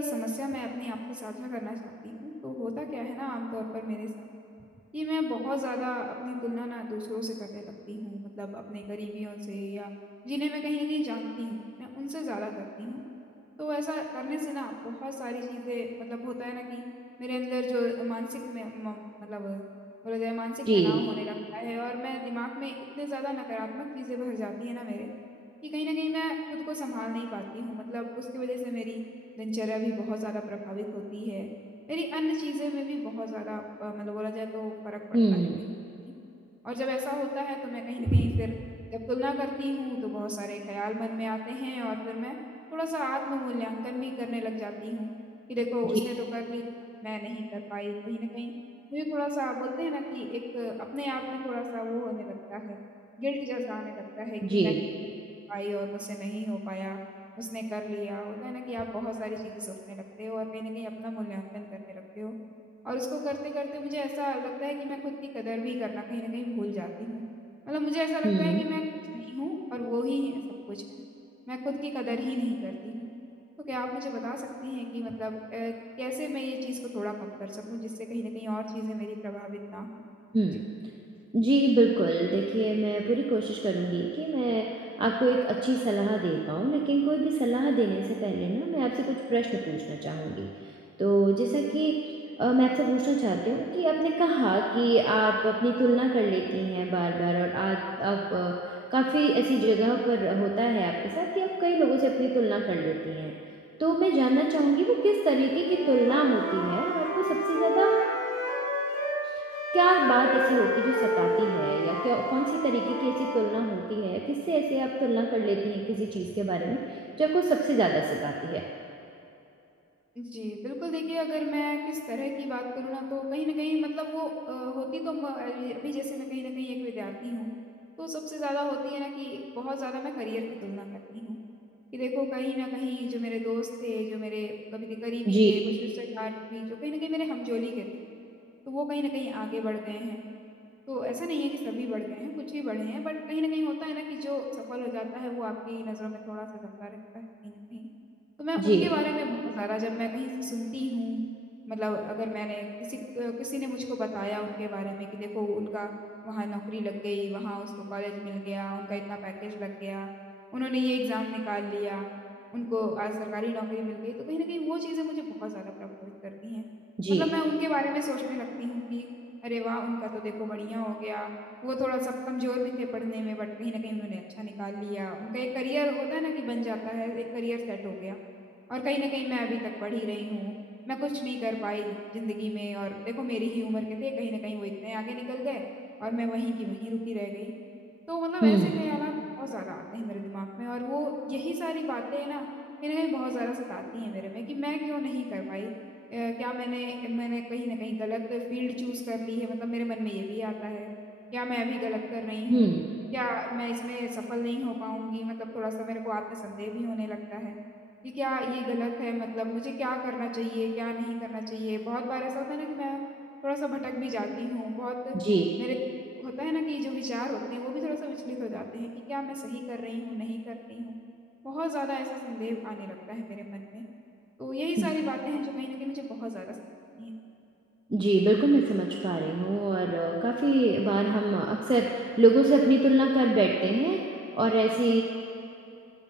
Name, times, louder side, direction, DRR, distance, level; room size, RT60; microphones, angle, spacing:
voice 1, 0.0-4.1 4.9-9.9 10.2-13.0 13.6-16.8 17.2-19.6 20.0-25.1 25.6-29.0 29.4-31.5 31.9-35.4 36.6-38.5 38.9-42.4 42.7-45.1 45.5-46.6 47.0-48.5 48.9-52.8 53.2-55.1 55.5-57.0 57.4-62.3 62.8-67.2 67.7-68.8 69.1-70.4 70.7-70.8 71.5-73.1 73.7-80.0 91.5-91.8 120.2-127.5 128.0-131.4 131.9-138.0 138.7-140.2 140.9-147.9 148.4-151.2 151.7-155.9 156.2-160.1 160.5-162.1 162.5-166.6 167.1-169.1 169.4-171.3 171.6-178.2 178.7-180.5 180.9-185.6 186.0-187.5 188.1-192.5 192.8-195.7 196.1-200.9 201.3-202.7 203.1-207.5 208.0-213.0 213.4-215.2 215.6-215.7 216.2-220.9 221.4-223.8 224.4-226.5 227.0-227.1, left 1 dB, 5° right, 0 dB, 0.9 m, -33 dB
voice 2, 20.7-21.0 35.1-35.6 38.0-38.4 54.4-54.8 68.2-68.6 80.3-80.6 81.3-90.5 91.0-92.0 92.4-103.3 103.8-108.0 109.2-109.4 109.7-118.6 135.3-135.5 148.6-148.9 167.0-167.2 188.4-188.8 202.5-202.8 215.1-215.4 224.8-224.9 227.9-234.0 234.3-235.0, right 2 dB, 25° right, 1 dB, 0.5 m, -25 dB
Wind instrument woodwind instrument, 105.6-109.2 109.5-113.4, equal, 60° left, 3.0 m, -29 dB
13.0 x 7.0 x 5.4 m, 2.7 s
head